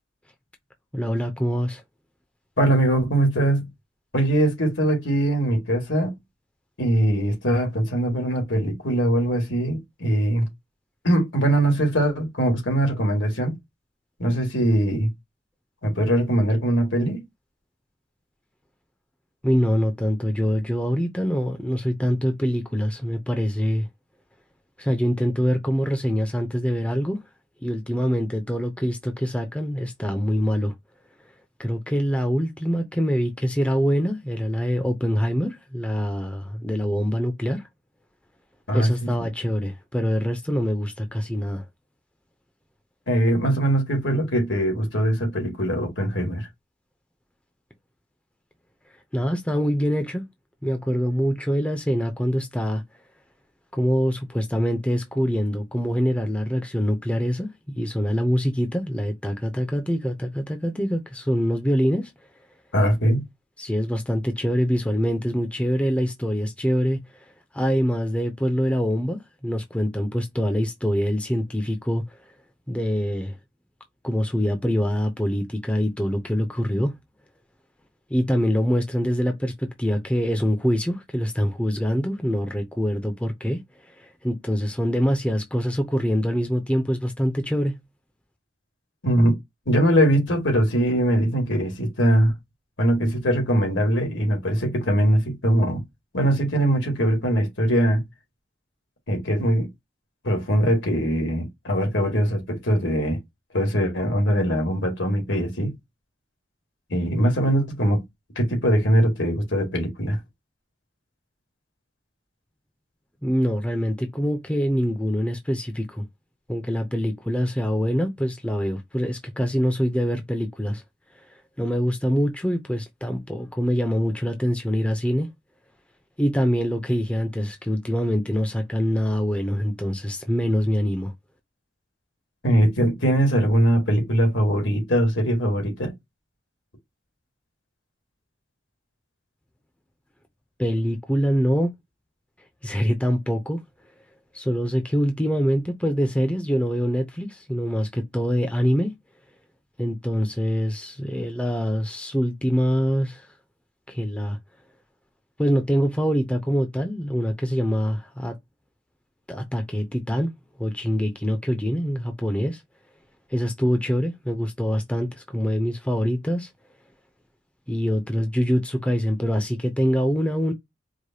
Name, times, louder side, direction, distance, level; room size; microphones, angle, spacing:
voice 1, 0.9-1.8 19.4-23.9 24.8-27.2 27.6-30.7 31.6-37.6 38.7-41.6 49.1-50.3 50.6-52.8 53.7-62.1 63.6-67.0 67.5-72.0 72.7-73.4 74.0-77.0 78.1-83.6 84.0-87.8 113.2-116.1 116.5-120.8 121.6-125.3 126.2-131.1 140.6-141.7 142.6-143.6 144.3-148.9 149.8-153.3 153.9-154.4 155.4-158.3 159.3-160.3 160.6-162.6 163.3-166.5 167.7-170.5, equal, 5° left, 0.5 m, -24 dB
voice 2, 2.6-3.7 4.1-6.1 6.8-10.5 11.0-13.6 14.2-15.1 15.8-17.2 38.7-39.2 43.1-46.5 62.7-63.2 89.0-89.3 89.7-92.3 92.8-95.8 96.1-98.0 99.1-99.7 100.2-103.2 103.5-105.7 106.9-108.0 108.4-110.2 132.4-135.9, right 1 dB, 85° left, 1.9 m, -21 dB
4.8 x 2.2 x 2.7 m
head